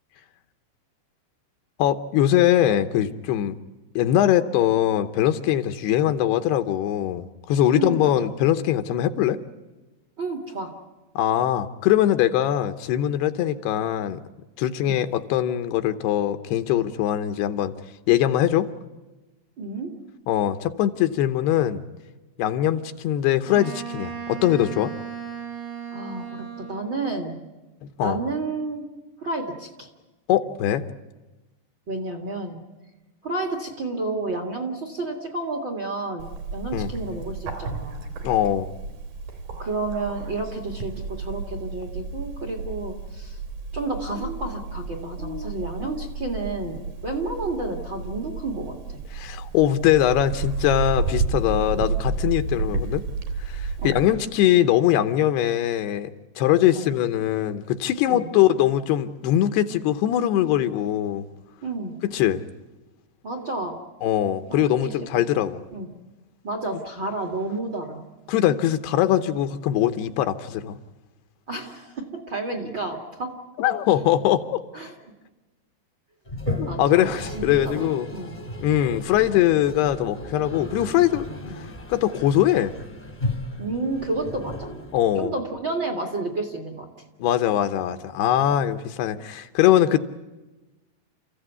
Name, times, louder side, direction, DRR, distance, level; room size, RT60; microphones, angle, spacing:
voice 1, 1.8-3.5 4.0-9.4 11.2-14.2 14.6-17.7 18.1-18.7 20.3-21.8 22.4-24.9 27.8-28.2 30.3-30.8 36.7-36.9 38.2-38.7 49.1-53.0 53.4-56.1 56.4-61.2 62.0-62.4 64.0-65.6 68.3-70.8 73.6-74.6 76.6-78.1 78.6-81.3 81.9-82.7 84.9-85.3 87.2-90.0, left 12 dB, 80° left, 10 dB, 2.9 m, -22 dB
voice 2, 7.7-8.3 10.2-10.7 14.8-15.0 19.6-19.9 25.9-27.4 28.0-28.8 29.2-29.9 31.9-32.6 33.2-38.0 39.6-43.4 43.7-49.0 51.7-51.9 53.8-54.0 56.7-56.9 58.1-58.3 61.6-62.0 63.2-63.8 64.5-65.2 65.7-65.9 66.4-68.0 71.5-73.3 74.7-74.9 76.6-77.9 78.1-78.3 81.5-81.6 83.6-84.7 85.2-86.9 88.5-88.6, right 2 dB, 35° right, 6 dB, 2.0 m, -31 dB
Wind instrument woodwind instrument, 23.4-27.0, right 7 dB, 80° right, 6.6 m, -36 dB
Bird, 36.2-54.2, right 3 dB, 60° right, 4.5 m, -31 dB
Toilet flush, 76.2-85.4, left 1 dB, 15° left, 1.2 m, -34 dB
29.5 x 15.0 x 9.4 m, 1.1 s
omnidirectional pair, 4.9 m